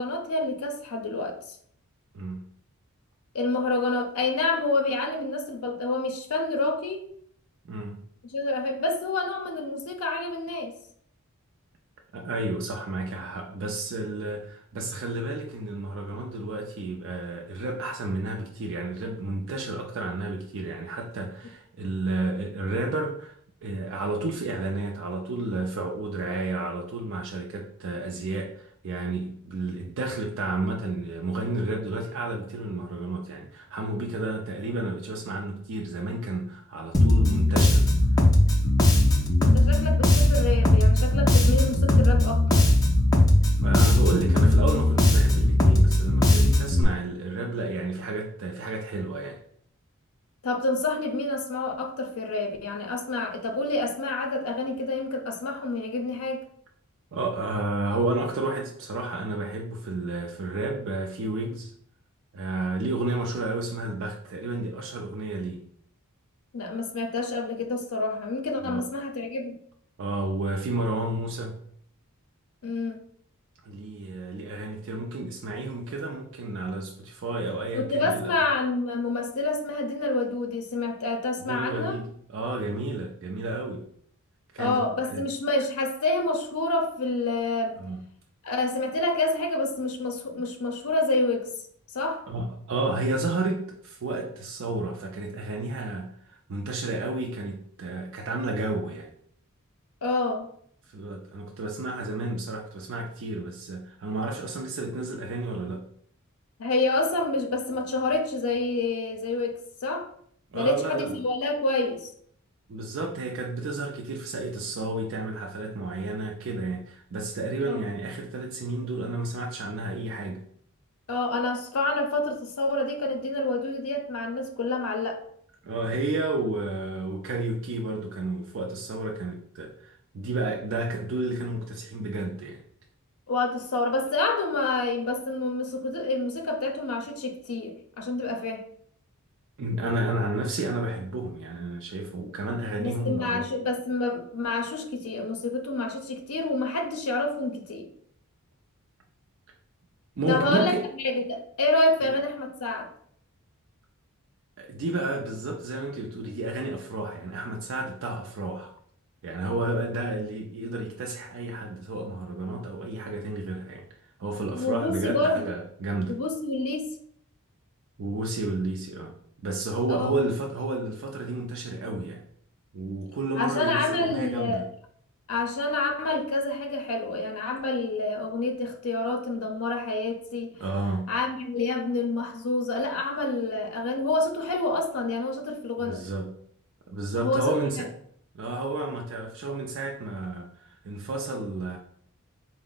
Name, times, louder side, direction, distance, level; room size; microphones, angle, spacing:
voice 1, 0.0-1.5 3.3-7.1 8.3-10.7 39.5-42.7 50.4-56.4 66.5-69.6 72.6-73.0 77.7-82.0 84.6-87.8 88.4-91.5 91.9-92.3 100.0-100.5 106.6-110.1 110.5-112.1 117.7-117.8 121.1-125.2 133.3-138.6 142.8-147.9 150.3-150.7 151.0-152.9 164.5-165.5 166.1-166.8 169.9-170.1 173.4-174.7 175.3-180.5 181.1-186.0 187.2-187.9, left 2 dB, 70° left, 0.5 m, -28 dB
voice 2, 7.7-8.0 12.1-37.9 43.6-49.4 57.1-61.7 62.3-65.6 68.6-68.8 70.0-71.6 73.6-78.4 81.4-83.8 84.5-85.2 87.8-88.0 92.3-99.1 100.9-105.9 110.5-111.2 112.7-120.4 125.6-132.6 139.6-143.5 150.2-150.8 152.0-152.1 154.6-158.7 159.2-163.9 164.2-166.2 168.0-169.1 169.4-172.2 172.7-174.6 180.6-181.1 185.8-186.3 186.9-187.9 188.3-191.8, right 2 dB, 60° right, 0.4 m, -31 dB
Bass guitar, 36.9-46.8, left 1 dB, 15° left, 0.4 m, -19 dB
4.3 x 2.0 x 3.8 m
head